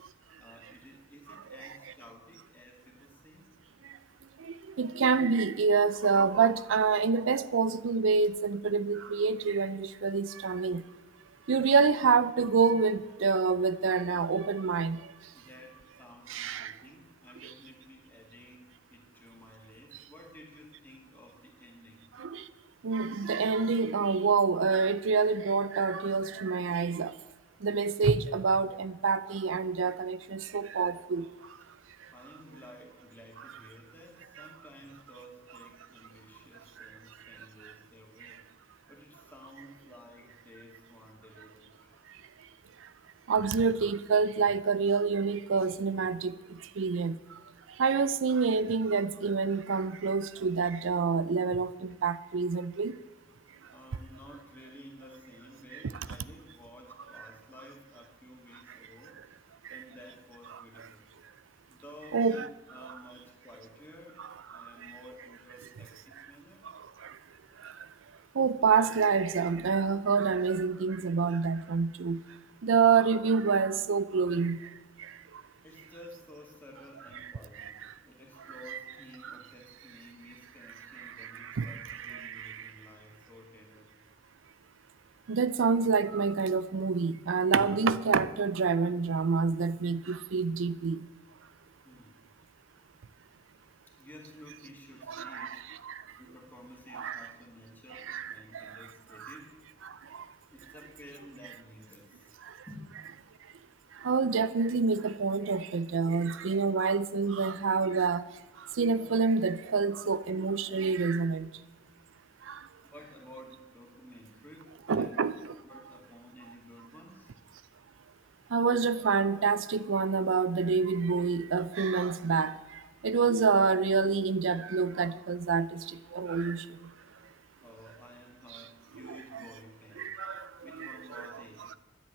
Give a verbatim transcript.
Uh, i- is it as chaotic as people say? It can be, yes, uh, but uh, in the best possible way, it's incredibly creative and visually stunning. You really have to go with uh, with an uh, open mind. That sounds intriguing. I'm definitely adding it to my list. What did you think of the ending? Mm, the ending, uh, wow, uh, it really brought uh, tears to my eyes. The message about empathy and uh, connection is so powerful. I am glad, glad to hear that. Sometimes those big ambitious films can lose their way, but it sounds like this one delivered. Absolutely, it felt like a real unique uh, cinematic experience. Have you seen anything that's even come close to that uh, level of impact recently? Um, not really in the same way. I did watch Past Lives a few weeks ago, and that was beautiful. Though Oh, in a much quieter and more introspective manner. oh, past lives. Um, I have heard amazing things about that one too. The review was so glowing. It's just so subtle and poignant. It explores themes of destiny, misconnections, and the quest we meet in life so tenderly. That sounds like my kind of movie. I love these character-driven dramas that make you feel deeply. Hmm. You absolutely should see it. The performances are so natural and understated. It's a film that lingers. I'll definitely make a point of it. Uh, it's been a while since I have uh, seen a film that felt so emotionally resonant. What about documentaries? Have you stumbled upon any good ones? I watched a fantastic one about the David Bowie a few months back. It was a really in-depth look at his artistic evolution. Oh, I am a huge Bowie fan. Which one was it?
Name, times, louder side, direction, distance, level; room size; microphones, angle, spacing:
voice 1, 0.4-3.4 15.3-22.1 32.1-38.4 38.9-41.7 53.7-59.2 59.7-61.1 61.7-64.2 64.5-66.6 75.6-84.0 91.8-92.2 94.0-95.7 96.2-99.5 100.5-102.4 102.7-102.9 112.9-115.2 115.6-117.3 118.4-118.8 127.6-130.1 130.6-131.8, equal, 10° left, 2.4 m, -53 dB
voice 2, 4.8-10.8 11.5-15.0 16.3-16.7 22.2-22.4 22.8-27.1 27.6-31.2 43.3-46.3 46.8-47.2 47.8-51.7 52.0-52.9 59.7-59.8 62.1-62.5 68.4-72.2 72.6-74.6 78.7-78.8 81.6-82.6 85.3-91.0 95.1-95.6 95.9-96.0 96.9-97.2 98.1-98.3 99.2-99.3 104.0-108.2 108.8-111.5 112.5-112.6 114.9-115.3 118.5-122.5 123.0-125.8 126.1-126.6 129.1-129.4 130.0-130.4 130.8-130.9, right 5 dB, 85° right, 0.5 m, -27 dB
10.5 x 9.0 x 9.0 m
head